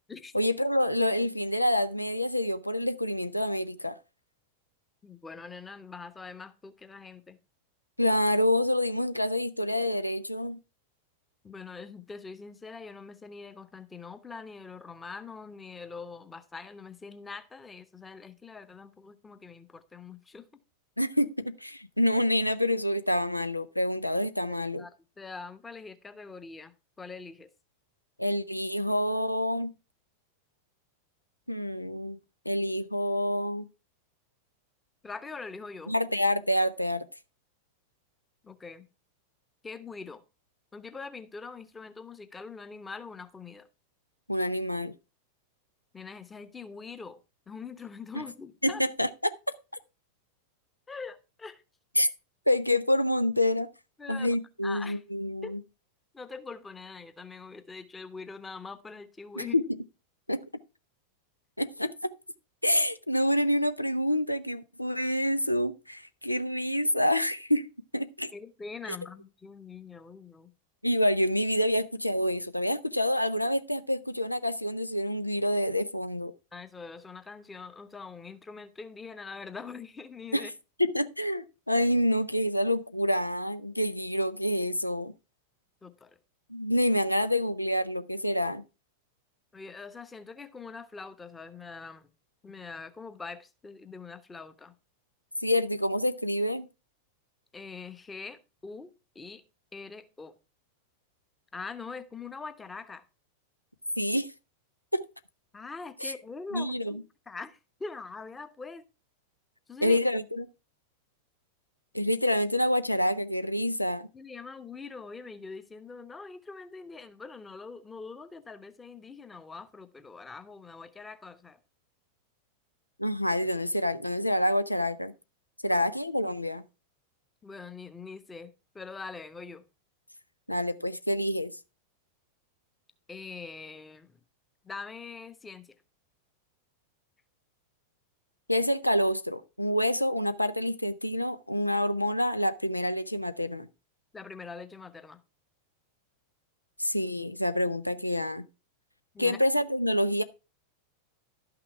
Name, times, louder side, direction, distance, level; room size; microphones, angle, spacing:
voice 1, 0.3-4.0 8.0-10.6 21.0-24.8 28.2-29.7 31.5-32.2 32.5-33.7 35.9-37.1 44.3-44.9 48.6-49.3 52.0-52.1 52.5-53.7 54.1-55.6 59.4-59.6 60.3-60.4 61.6-62.1 62.6-67.7 67.9-68.3 70.8-76.3 80.3-80.5 80.8-85.1 86.5-88.6 95.4-96.7 104.0-104.3 104.9-105.0 106.0-106.1 106.5-107.0 109.8-110.5 111.9-114.1 123.0-125.1 125.6-126.6 130.5-131.6 138.5-143.7 146.8-148.5 149.2-150.2, left 1 dB, 85° left, 0.5 m, -27 dB
voice 2, 5.0-7.4 11.4-20.5 24.5-24.9 25.2-27.5 35.0-35.9 38.4-38.9 39.6-40.2 40.7-43.7 45.9-47.2 47.5-48.8 50.9-51.6 54.0-54.4 54.6-55.0 55.4-55.6 56.1-59.6 68.3-70.5 76.5-80.5 85.8-86.2 89.5-92.1 92.4-94.7 97.5-99.4 99.7-100.3 101.5-103.0 105.5-106.9 107.3-108.8 109.7-110.0 114.1-121.6 125.7-125.9 127.4-129.6 133.1-134.2 134.6-135.7 144.1-145.2 149.1-149.4, left 4 dB, 15° left, 1.0 m, -43 dB
12.0 x 6.0 x 4.5 m
figure-of-eight pair, 90°, 0 cm